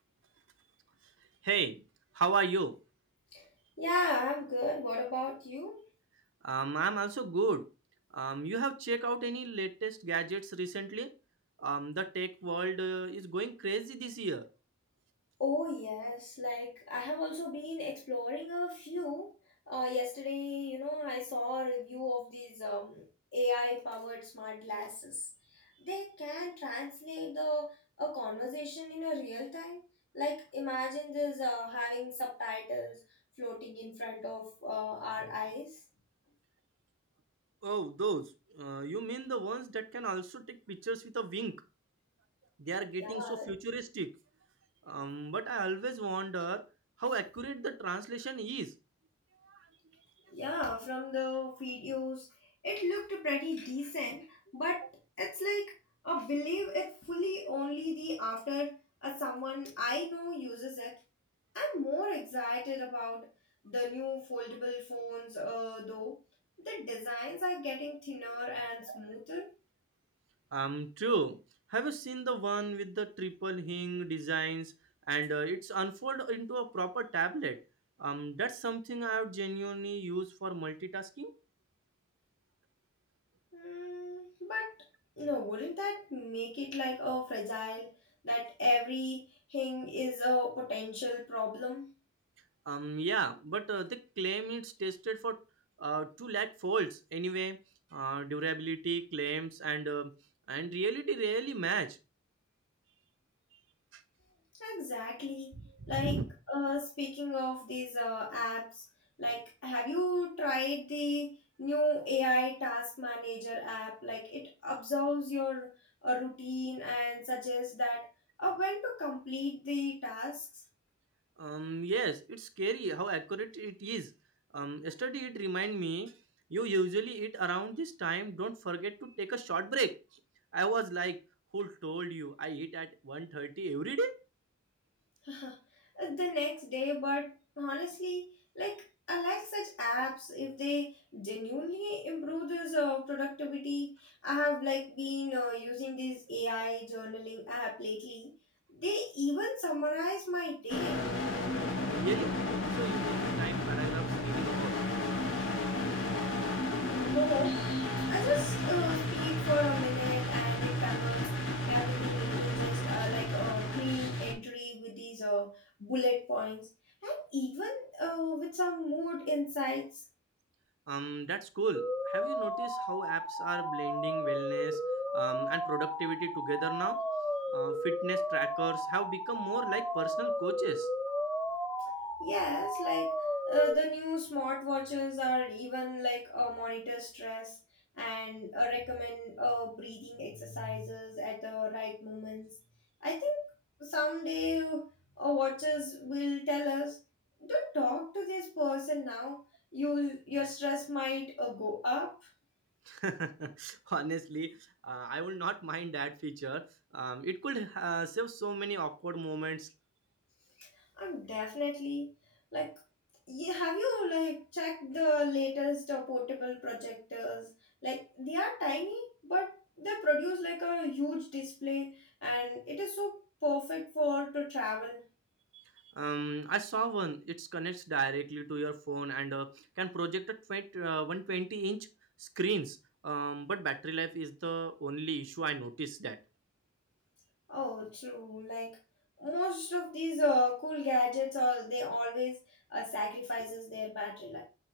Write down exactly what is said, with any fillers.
Hey, how are you? Yeah, I'm good. What about you? Um, I'm also good. Um, you have checked out any latest gadgets recently? Um, the tech world uh, is going crazy this year. Oh, yes. Like, I have also been exploring a few. Uh, yesterday, you know, I saw a review of these um, A I powered smart glasses. They can translate the a conversation in a real time. Like, imagine this uh, having subtitles floating in front of uh, our eyes. Oh, those. Uh, you mean the ones that can also take pictures with a wink? They are Yeah, getting so futuristic. Um, but I always wonder how accurate the translation is. Yeah, from the videos, it looked pretty decent, but it's like I believe it fully only the after uh, someone I know uses it. I'm more excited about the new foldable phones, uh, though. The designs are getting thinner and smoother. Um, true. Have you seen the one with the triple hing designs and uh, it's unfold into a proper tablet? Um, that's something I have genuinely used for multitasking. Hmm, but no, wouldn't that make it like a fragile that everything is a potential problem? Um, yeah, but uh, they claim it's tested for uh, two lakh folds. Anyway, uh, durability claims and uh, and reality really match. Exactly. Like, uh, speaking of these uh, apps, like, have you tried the new A I Task Manager app? Like, it observes your uh, routine and suggests that uh, when to complete the tasks. Um, yes, it's scary how accurate it is. Um, yesterday it remind me you usually eat around this time. Don't forget to take a short break. I was like, who told you I eat at one thirty every day? The next day, but honestly, like, I like such apps if they genuinely improve this uh, productivity. I have like been uh, using this A I journaling app lately. They even summarize my day. Really? So you make the time paragraphs really robust. No, I just uh, speak for a minute and it converts everything into just uh, like a clean entry with these uh, bullet points and even uh, with some mood insights. Um, that's cool. Have you noticed how apps are blending wellness um, and productivity together now? Uh, fitness trackers have become more like personal coaches. Yes, like uh, the new smartwatches are even like uh, monitor stress and uh, recommend uh, breathing exercises at the right moments. I think someday uh, watches will tell us, don't talk to this person now. You your stress might uh, go up. Honestly, uh, I will not mind that feature. Um, it could uh, save so many awkward moments. I'm definitely like. Yeah, have you like checked the latest uh, portable projectors? Like they are tiny, but they produce like a huge display, and it is so perfect for to travel. Um, I saw one. It connects directly to your phone and uh, can project a twenty, uh, one hundred twenty inch screens. Um, but battery life is the only issue I noticed that. Oh, true. Like most of these uh, cool gadgets, all they always uh, sacrifices their battery life.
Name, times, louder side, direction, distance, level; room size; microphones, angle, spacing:
voice 1, 1.4-1.8 2.2-2.7 6.4-7.6 8.1-11.1 11.6-14.4 37.6-38.2 38.5-41.5 42.6-44.1 44.9-46.6 47.0-48.7 68.9-69.0 70.5-71.4 71.7-74.7 75.1-77.6 78.0-81.3 92.7-95.3 95.8-97.6 97.9-100.1 100.5-101.9 105.5-106.2 121.4-124.1 124.5-126.1 126.5-129.9 130.5-131.2 131.5-134.1 151.9-152.3 152.7-154.7 170.9-174.8 175.1-177.0 177.5-180.9 202.9-204.5 204.8-206.6 206.9-209.7 226.0-229.5 229.8-230.2 230.5-231.8 232.2-232.8 233.0-236.2, right 4 dB, 85° right, 0.8 m, -34 dB
voice 2, 3.8-5.8 15.4-19.3 19.7-23.0 23.3-25.2 25.8-29.8 30.1-33.0 33.4-35.7 43.0-43.5 50.3-52.3 52.6-54.9 55.2-55.7 56.0-60.9 61.5-63.3 63.6-66.1 66.6-69.5 83.5-84.8 85.2-87.9 88.2-89.2 89.5-91.9 104.6-105.6 105.9-106.2 106.5-108.8 109.2-111.3 111.6-115.7 116.0-118.1 118.4-120.4 135.2-135.6 135.9-138.3 138.5-148.3 148.7-151.2 156.9-157.6 158.1-161.3 161.6-166.7 167.0-170.0 182.2-183.1 183.4-187.6 188.0-192.5 193.0-193.5 193.8-194.8 195.2-197.0 197.5-199.4 199.7-202.1 210.6-210.7 211.0-212.1 212.5-212.7 213.3-217.5 217.8-223.2 223.4-225.0 237.5-238.8 239.2-242.4 242.7-244.4, left 2 dB, 70° left, 1.4 m, -34 dB
sound 1, 150.7-164.3, left 1 dB, 90° left, 1.6 m, -33 dB
sound 2, 171.7-183.7, equal, 10° left, 0.7 m, -34 dB
7.4 x 3.0 x 4.4 m
head